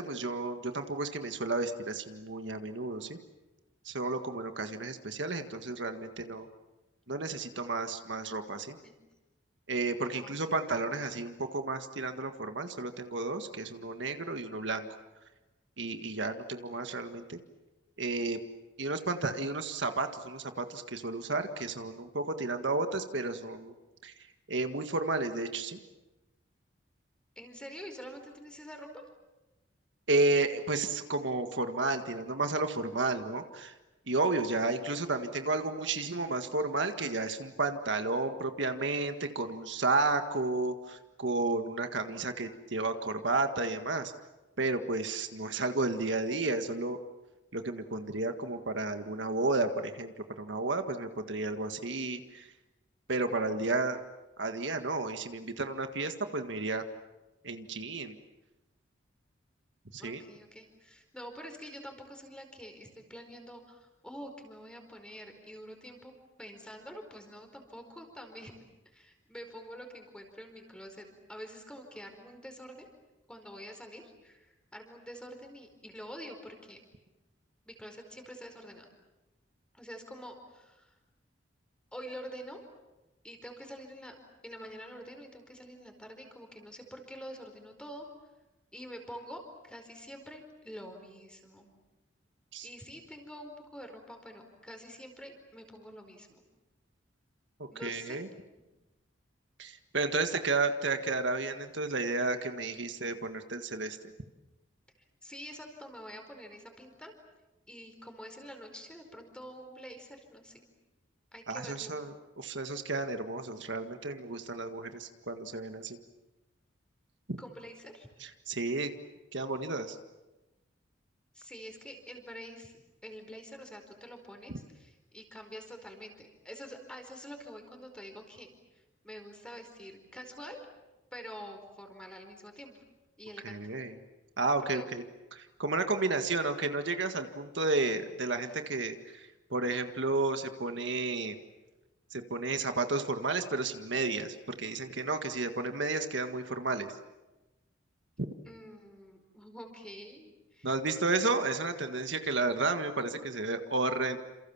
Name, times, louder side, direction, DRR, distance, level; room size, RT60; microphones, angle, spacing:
voice 1, 0.0-3.2 3.8-6.5 7.1-8.8 9.7-14.9 15.8-17.4 18.0-18.4 18.8-23.7 24.0-24.1 24.5-25.8 30.1-33.7 34.1-44.1 44.6-47.0 47.5-52.5 53.1-54.0 54.4-56.8 57.4-58.1 59.9-60.2 92.5-92.7 97.6-98.3 99.6-104.0 111.5-116.0 117.3-117.4 118.2-118.9 119.3-120.0 133.4-134.0 134.4-135.0 135.3-141.4 142.1-146.9 150.6-154.2, right 3 dB, 70° right, 7 dB, 1.7 m, -32 dB
voice 2, 27.4-29.0 60.0-68.6 68.9-72.9 73.3-76.8 77.7-78.9 79.7-80.9 81.9-82.6 83.2-84.2 84.4-88.1 88.7-91.7 92.6-96.4 97.7-98.3 105.2-107.1 107.7-110.6 111.3-111.9 117.4-118.1 121.3-130.7 131.1-132.7 133.2-133.6 134.7-134.9 148.5-150.7 152.2-152.3, equal, 5° left, 5 dB, 4.7 m, -47 dB
29.0 x 28.0 x 7.3 m, 1.0 s
head